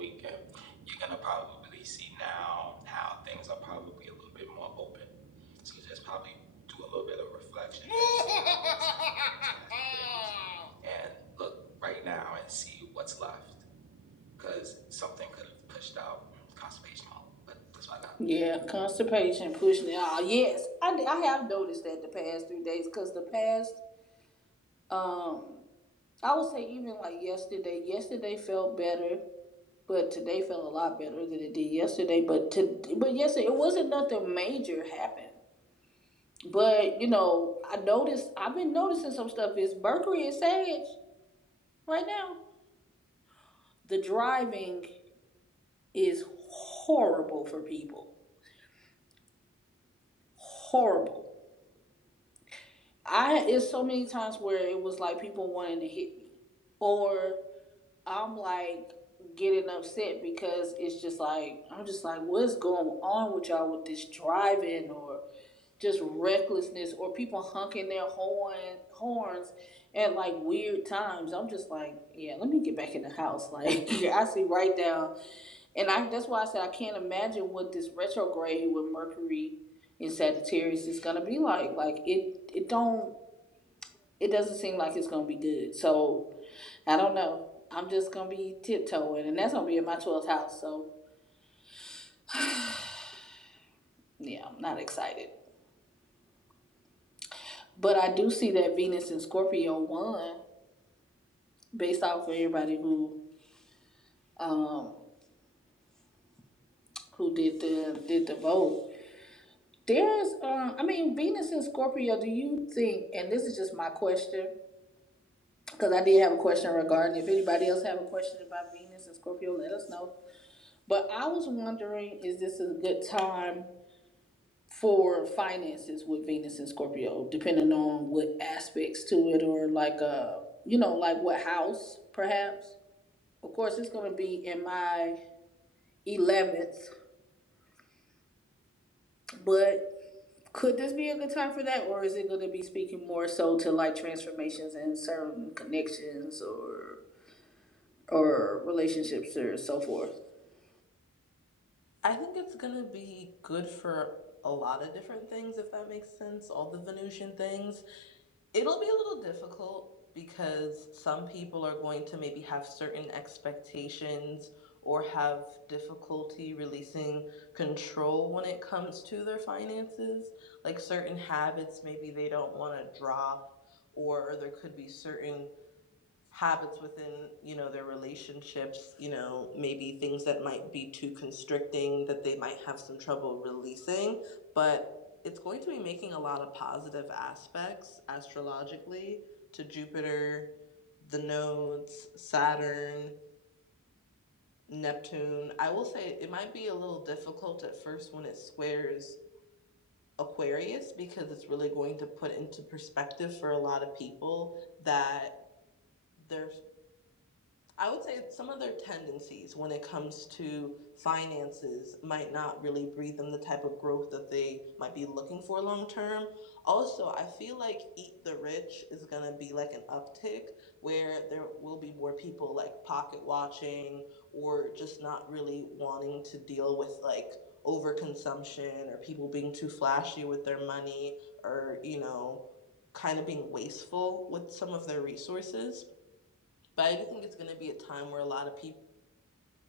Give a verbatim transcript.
weekend, you're going to probably see now how things are probably a little bit more open. So just probably do a little bit of reflection. And look right now and see what's left. Because something could have pushed out constipation mode. But that's what I got. Yeah, constipation pushing it out. Yes, I, I have noticed that the past three days. Because the past, um, I would say even like yesterday. Yesterday felt better. But today felt a lot better than it did yesterday. But to, but yesterday, it wasn't nothing major happened. But, you know, I noticed, I've been noticing some stuff. Is Mercury and Sage right now. The driving is horrible for people. Horrible. I, it's so many times where it was like people wanting to hit me. Or I'm like getting upset because it's just like, I'm just like, what's going on with y'all with this driving or just recklessness or people honking their horn, horns at like weird times. I'm just like, yeah, let me get back in the house. Like, I see right down. And I that's why I said I can't imagine what this retrograde with Mercury in Sagittarius is going to be like. Like, it, it don't, it doesn't seem like it's going to be good. So, I don't know. I'm just going to be tiptoeing. And that's going to be in my twelfth house. So, yeah, I'm not excited. But I do see that Venus in Scorpio won based off of everybody who um, who did the did the vote. There's, um, I mean, Venus in Scorpio, do you think, and this is just my question, because I did have a question regarding, if anybody else have a question about Venus and Scorpio, let us know. But I was wondering, is this a good time for finances with Venus and Scorpio, depending on what aspects to it, or like, uh, you know, like what house, perhaps? Of course, it's going to be in my eleventh. But could this be a good time for that, or is it going to be speaking more so to like transformations and certain connections or or relationships or so forth? I think it's going to be good for a lot of different things, if that makes sense. All the Venusian things. It'll be a little difficult because some people are going to maybe have certain expectations or have difficulty releasing control when it comes to their finances. Like certain habits maybe they don't want to drop, or there could be certain habits within, you know, their relationships, you know, maybe things that might be too constricting that they might have some trouble releasing. But it's going to be making a lot of positive aspects astrologically to Jupiter, the nodes, Saturn, Neptune. I will say it might be a little difficult at first when it squares Aquarius, because it's really going to put into perspective for a lot of people that there's, I would say some of their tendencies when it comes to finances might not really breathe them the type of growth that they might be looking for long term. Also, I feel like Eat the Rich is going to be like an uptick where there will be more people like pocket watching or just not really wanting to deal with like overconsumption or people being too flashy with their money, or, you know, kind of being wasteful with some of their resources. But I do think it's going to be a time where a lot of people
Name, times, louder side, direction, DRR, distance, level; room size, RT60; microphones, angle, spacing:
voice 1, 0.0-5.1 5.5-6.3 6.7-10.3 10.8-11.5 11.8-13.5 14.4-16.2 16.6-17.3 17.7-18.2, right 6 dB, 60° right, 7 dB, 0.4 m, -41 dB
Laughter, 7.9-10.7, left 6 dB, 40° left, 0.5 m, -30 dB
voice 2, 18.2-23.7 24.9-25.6 26.2-29.2 29.9-35.3 36.4-40.9 41.9-42.4 43.8-44.9 45.9-48.0 50.4-51.1 52.5-52.7 53.0-56.1 56.8-57.4 58.1-58.8 59.2-65.2 65.8-69.4 69.9-79.5 80.0-82.3 82.5-83.1 84.2-86.2 86.5-87.4 87.7-90.8 91.7-93.5 94.2-95.3 97.3-100.4 101.7-103.1 104.4-105.0 107.0-109.4 109.9-114.5 115.7-119.0 119.3-120.1 120.9-123.6 124.7-132.5 133.6-135.2 136.1-137.0 139.3-139.8 140.5-146.9 148.1-150.1, equal, 5° left, 5 dB, 0.7 m, -30 dB
voice 3, 152.0-154.1 154.4-158.2 158.5-159.8 160.2-164.5 164.8-165.4 165.7-173.4 173.9-175.5 176.3-184.8 185.2-189.2 189.5-190.4 191.0-193.1 194.7-199.1 200.2-204.5 204.8-205.3 206.3-206.6 207.8-210.7 211.0-220.4 220.8-224.0 224.3-227.2 227.6-231.1 231.4-232.4 232.9-235.8 236.8-238.7, left 3 dB, 80° left, 9 dB, 0.7 m, -35 dB
8.4 x 6.1 x 2.3 m, 1.0 s
head